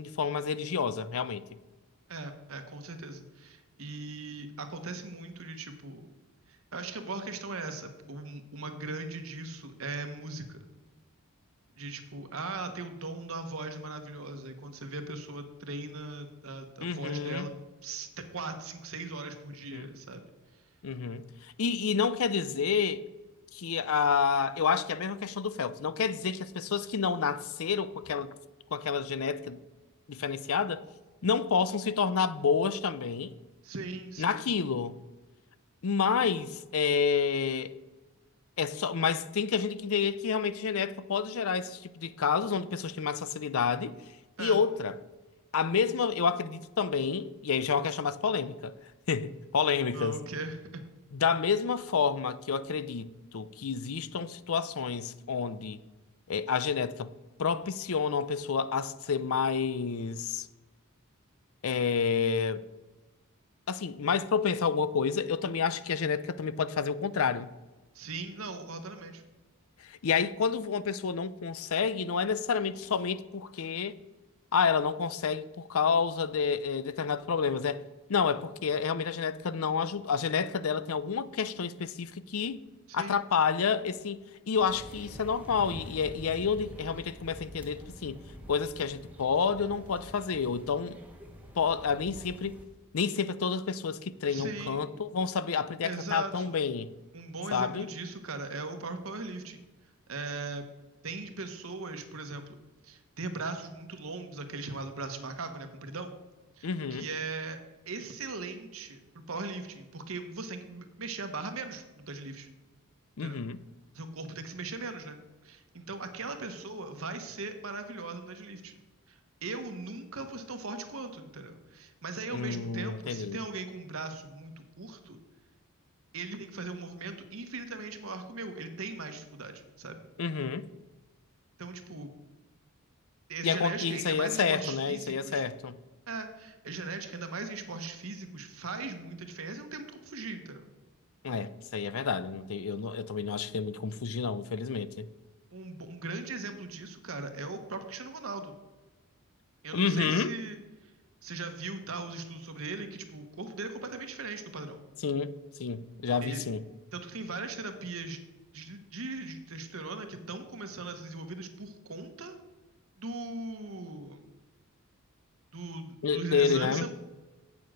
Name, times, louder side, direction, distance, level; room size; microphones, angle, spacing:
voice 1, 0.0-1.4 16.8-17.4 19.7-19.9 20.8-21.3 21.6-23.0 23.5-28.3 28.7-29.6 30.1-30.8 31.2-33.3 34.2-35.0 35.8-37.7 38.6-44.0 44.4-44.9 45.5-48.8 49.1-50.2 51.1-55.8 56.3-57.1 57.4-60.5 61.6-62.6 63.7-67.5 69.8-74.0 74.5-77.8 78.1-82.6 82.9-88.2 88.5-91.0 91.6-92.6 92.9-96.9 97.5-97.9 106.6-107.1 113.2-113.6 122.3-123.4 130.2-130.7 133.4-135.8 141.2-145.1 149.7-150.3 155.0-155.3 155.6-156.6 166.0-166.9, left 6 dB, 75° left, 0.5 m, -29 dB
voice 2, 2.1-6.1 6.5-10.6 11.8-17.5 17.8-20.2 33.6-34.5 44.4-44.6 49.9-50.8 67.9-69.2 82.9-83.2 94.3-94.8 95.8-96.5 97.1-99.6 100.1-100.6 101.0-102.6 102.8-106.1 106.6-107.6 107.9-112.5 113.2-113.4 113.9-115.2 115.4-118.7 119.1-125.2 126.1-130.0 131.6-132.1 133.3-135.4 136.1-140.7 145.5-148.5 149.6-150.6 151.2-154.8 156.2-156.4 156.9-162.4 163.0-164.2 165.5-166.9, right 3 dB, 70° right, 1.2 m, -39 dB
sound 1, 84.6-92.6, equal, 5° right, 1.2 m, -47 dB
8.5 x 7.0 x 6.2 m
head